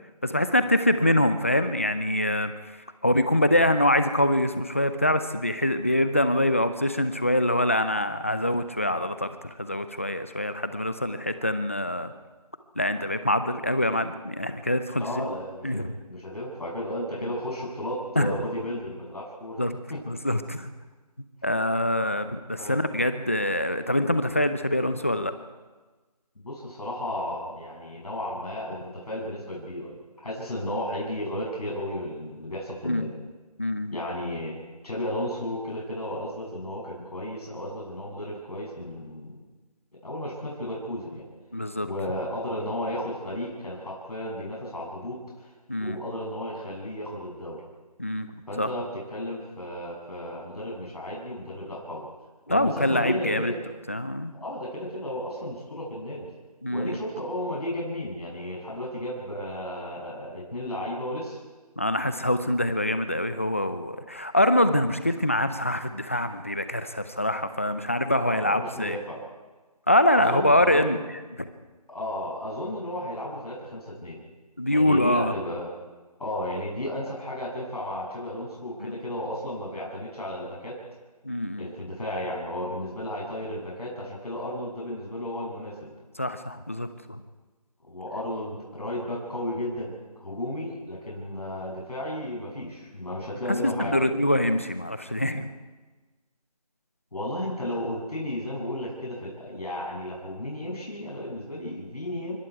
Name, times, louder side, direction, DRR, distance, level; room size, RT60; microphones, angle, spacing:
voice 1, 0.2-2.5 3.0-12.1 12.8-15.3 15.6-16.0 17.2-17.3 18.2-18.3 19.6-19.7 20.1-20.7 21.4-25.3 32.8-33.1 33.6-34.0 41.5-41.9 45.7-46.0 48.0-48.3 48.6-48.7 52.5-53.5 53.9-54.3 56.6-57.0 61.8-69.0 69.9-71.5 74.6-75.3 78.8-78.9 81.2-81.7 86.2-87.2 93.5-95.5, left 1 dB, 20° left, 11 dB, 0.6 m, -24 dB
voice 2, 15.0-15.8 16.1-19.6 19.9-20.0 22.6-22.8 26.4-30.0 30.2-33.1 33.9-34.6 34.8-39.4 40.0-41.2 41.8-45.5 45.8-47.6 48.5-52.1 52.5-53.6 54.3-56.3 56.7-61.4 68.2-69.2 70.1-71.0 71.9-74.2 74.7-75.7 76.2-80.7 81.5-85.9 87.8-94.1 97.1-102.3, left 1 dB, 70° left, -3 dB, 7.8 m, -33 dB
26.0 x 24.0 x 4.7 m, 1.3 s
figure-of-eight pair, 175°, 21 cm